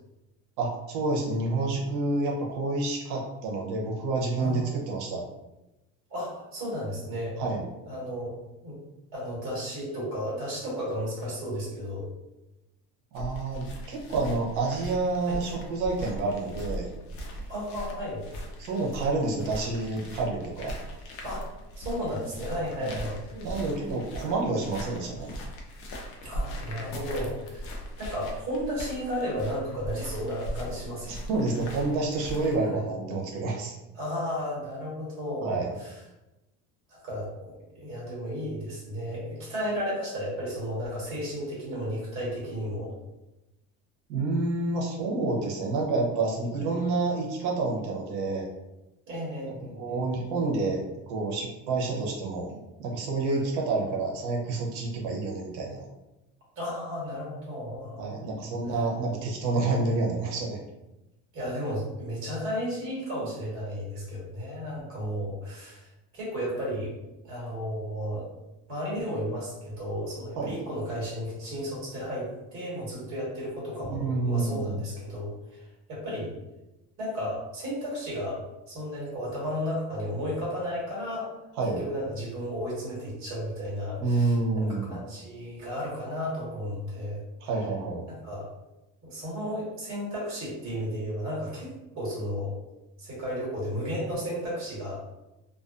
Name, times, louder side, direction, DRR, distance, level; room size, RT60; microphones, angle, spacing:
voice 1, 0.6-5.2 7.4-7.6 13.1-16.9 18.6-20.7 22.8-22.9 23.3-25.3 31.1-33.7 35.4-35.7 44.1-48.5 49.8-55.9 58.0-60.6 70.4-70.6 73.9-74.8 81.6-81.8 84.0-85.0 87.4-88.1, right 3 dB, 80° right, -1 dB, 0.8 m, -29 dB
voice 2, 4.4-4.9 6.1-7.3 7.8-8.3 8.6-8.8 9.1-12.1 15.2-15.4 17.5-18.2 21.2-21.4 21.8-23.2 26.2-27.7 28.0-31.1 32.5-32.8 33.9-35.9 36.9-42.9 46.7-46.8 49.1-50.0 53.4-53.5 56.5-58.8 61.3-66.9 67.2-68.3 68.7-76.3 77.0-78.4 78.7-81.3 81.8-87.2 88.1-88.5 89.0-92.5 93.0-95.0, equal, 40° right, -5 dB, 1.3 m, -33 dB
Walking o ground, 13.1-32.5, equal, 45° left, 0.5 m, -39 dB
2.5 x 2.3 x 2.4 m, 0.98 s
cardioid pair, 165°, 31 cm